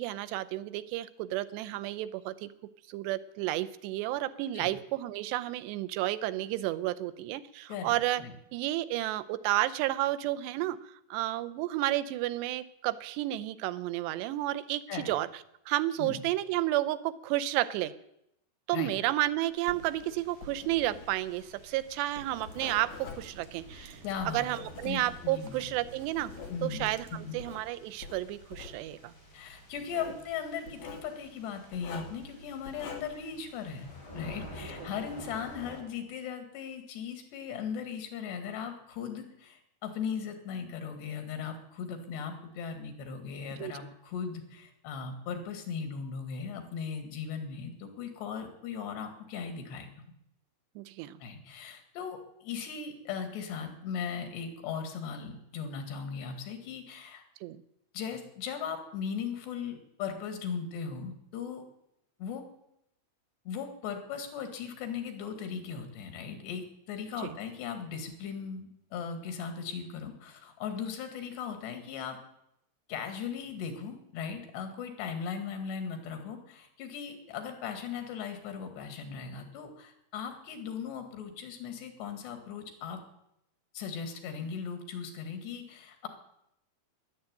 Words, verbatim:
कहना चाहती हूँ कि देखिए कुदरत ने हमें ये बहुत ही खूबसूरत लाइफ दी है और अपनी जी, लाइफ को हमेशा हमें एंजॉय करने की ज़रूरत होती है और करेक्ट, राइट, ये अ, उतार चढ़ाव जो है ना अ, वो हमारे जीवन में कभी नहीं कम होने वाले हैं और एक चीज़ करेक्ट, और हम हुँ, सोचते हैं ना कि हम लोगों को खुश रख लें तो राइट, मेरा मानना है कि हम कभी किसी को खुश नहीं रख पाएंगे सबसे अच्छा है हम अपने आप को खुश रखें क्या अगर हम बात है! अपने आप को जी, खुश रखेंगे ना तो हुँ। शायद हमसे हमारा ईश्वर भी खुश रहेगा क्योंकि अपने अंदर कितनी पते की बात कही आपने क्योंकि हमारे अंदर भी ईश्वर है, राइट? हर इंसान, हर जीते-जागते चीज़ पे अंदर ईश्वर है। अगर आप खुद अपनी इज़्ज़त नहीं करोगे, अगर आप खुद अपने आप को प्यार नहीं करोगे, जी, अगर आप जी। खुद अ, पर्पस नहीं ढूँढोगे अपने जीवन में, तो कोई कौर कोई और आपको क्या ही दिखाएगा, जी हाँ। राइट? तो इसी अ, के साथ मैं एक और सवाल जोड़ना चाहूँगी आपसे कि जी। जैस जब आप मीनिंगफुल पर्पस ढूँढते हो, तो वो वो पर्पस को अचीव करने के दो तरीके होते हैं, राइट? एक तरीका जी, होता है कि आप डिसिप्लिन अ, के साथ अचीव करो और दूसरा तरीका होता है कि आप कैजुअली देखो, राइट? अ, कोई टाइमलाइन वाइमलाइन मत रखो क्योंकि अगर पैशन है तो लाइफ भर वो पैशन रहेगा। तो आपके दोनों अप्रोचेज़ में से कौन-सा अप्रोच आप सजेस्ट करेंगी, लोग चूज़ करें कि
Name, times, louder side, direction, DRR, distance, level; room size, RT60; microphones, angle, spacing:
voice 1, 0.0-2.5 2.9-8.2 8.5-10.8 11.1-15.3 15.7-17.9 18.7-24.0 24.3-26.3 26.6-29.1 43.6-43.7 50.8-51.2 57.4-57.6 67.2-67.4, right 15 dB, 90° right, 12 dB, 2.9 m, -31 dB
voice 2, 7.7-8.3 14.9-15.1 16.0-16.2 18.7-18.9 23.7-24.5 24.8-25.7 26.5-27.4 29.3-50.1 51.2-57.2 57.9-61.7 62.2-62.5 63.5-72.2 72.9-83.0 83.7-86.1, left 6 dB, 85° left, 6 dB, 4.3 m, -38 dB
Writing, 19.6-25.4 25.8-27.6 28.0-28.8 29.8-30.2 30.7-31.1 31.7-32.2 32.7-33.3, left 5 dB, 50° left, 3.0 m, -46 dB
sound 1, 19.7-35.8, equal, 20° left, 6.5 m, -52 dB
sound 2, 22.3-27.6, right 4 dB, 60° right, 2.9 m, -52 dB
13.5 x 11.0 x 9.0 m, 0.80 s
omnidirectional pair, 4.8 m